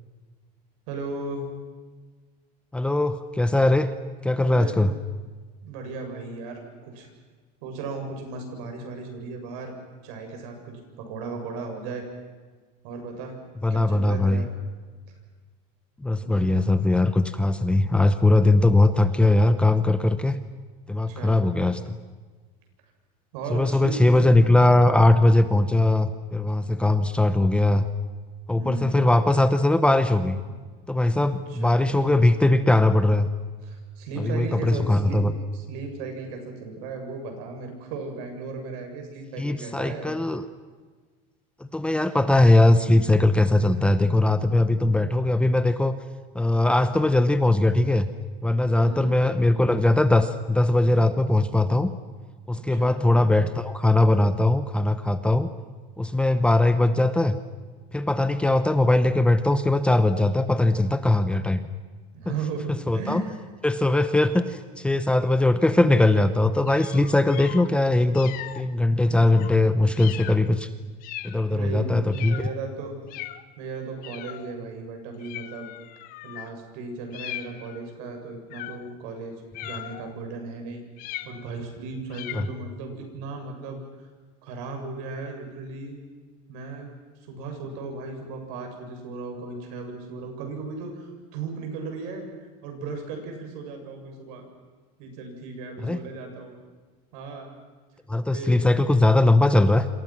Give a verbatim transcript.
Hello. Hello. कैसा है रे? क्या कर रहा है आजकल? बढ़िया भाई यार, कुछ सोच रहा हूँ, कुछ मस्त बारिश वारिश हो रही है बाहर, चाय के साथ कुछ पकोड़ा वकोड़ा हो जाए। और बता, क्या बना चल रहा बना है भाई। तेरा। बस बढ़िया सब यार, कुछ खास नहीं। आज पूरा दिन तो बहुत थक गया यार, काम कर करके दिमाग अच्छा। खराब हो गया आज तो। और सुबह सुबह छह बजे ऑफिस। निकला, आठ बजे पहुंचा। फिर वहां से काम स्टार्ट हो गया। ऊपर से फिर हम्म। वापस आते समय बारिश हो गई। तो भाई साहब, अच्छा। बारिश हो गया, भीगते भीगते आना पड़ रहा है। स्लीप अभी वही साइकिल कपड़े कैसा सुखाना था बस। स्लीप स्लीप साइकिल कैसा चल रहा है वो बता मेरे को। बैंगलोर में रह के स्लीप साइकिल स्लीप कैसा है। साइकिल। तुम्हें यार पता है यार, स्लीप साइकिल कैसा चलता है। देखो रात में अभी तुम बैठोगे, अभी मैं देखो अ, आज तो मैं जल्दी पहुंच गया, ठीक है। वरना ज्यादातर हम्म। मैं मेरे को लग जाता है दस दस बजे रात में पहुंच पाता हूँ। उसके अच्छा। बाद थोड़ा बैठता हूँ, खाना बनाता हूँ, खाना खाता हूँ। उसमें बारह एक बज जाता है। फिर पता नहीं क्या होता है, मोबाइल लेके बैठता हूँ, उसके बाद चार बज जाता है, पता नहीं चलता कहाँ गया टाइम। फिर सोता हूँ। फिर सुबह फिर छह सात बजे उठ के फिर निकल जाता हूँ। तो भाई स्लीप साइकिल देख लो क्या है, एक दो तीन घंटे चार घंटे मुश्किल से कभी कुछ इधर उधर हो भाई जाता है तो ठीक है। मेरा तो मेरा तो कॉलेज है भाई, बट अभी मतलब लास्ट ही चल रहा है मेरा कॉलेज का, तो इतना तो कॉलेज जाने का बर्डन है नहीं। बट भाई स्लीप साइकिल अच्छा। तो मतलब इतना मतलब खराब हो गया है लिटरली। मैं सुबह सोता हूँ भाई, सुबह पाँच बजे सो रहा हूँ, कभी छः बजे सो रहा हूँ, कभी कभी तो धूप निकल रही है और ब्रश करके फिर सो जाता हूँ मैं सुबह कि चल ठीक है अभी अरे सोने जाता हूँ मैं। हाँ। तुम्हारा तो स्लीप साइकिल कुछ ज्यादा लंबा चल रहा है।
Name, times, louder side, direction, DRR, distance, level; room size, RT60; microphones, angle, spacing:
voice 1, 0.9-1.4 4.4-4.8 5.6-7.1 7.6-9.7 10.0-12.1 12.8-13.4 13.7-14.5 15.1-15.2 16.2-16.5 20.9-21.4 23.3-24.0 28.6-29.0 30.5-30.6 31.5-31.8 33.6-35.2 35.5-40.2 48.8-49.2 52.5-53.0 62.1-63.4 71.5-73.0 73.6-75.7 76.2-80.8 81.2-84.1 84.4-86.0 86.5-86.9 87.2-94.4 95.0-96.5 97.1-97.5 98.3-98.6, right 4 dB, 70° right, 4 dB, 7.4 m, -36 dB
voice 2, 2.7-3.9 4.2-4.9 13.6-14.4 16.0-20.4 20.9-22.0 23.5-27.9 28.5-30.4 30.9-33.3 34.3-35.3 39.4-40.4 41.6-46.0 46.3-48.1 48.4-51.9 52.5-55.5 56.0-57.4 57.9-61.6 62.9-63.2 63.6-70.7 71.2-72.4 82.4-82.5 95.8-96.0 98.1-99.9, left 2 dB, 5° left, 11 dB, 0.9 m, -20 dB
sound 1, 66.7-67.7 68.1-68.6 69.4-69.6 69.9-70.4 71.0-71.5 72.1-72.6 73.1-73.4 74.0-74.6 75.2-76.5 77.1-77.8 78.5-78.9 79.5-80.2 81.0-81.6 82.1-82.6, left 14 dB, 45° left, 1.3 m, -39 dB
28.0 x 27.0 x 6.1 m, 1.4 s
cardioid pair, 155°, 20 cm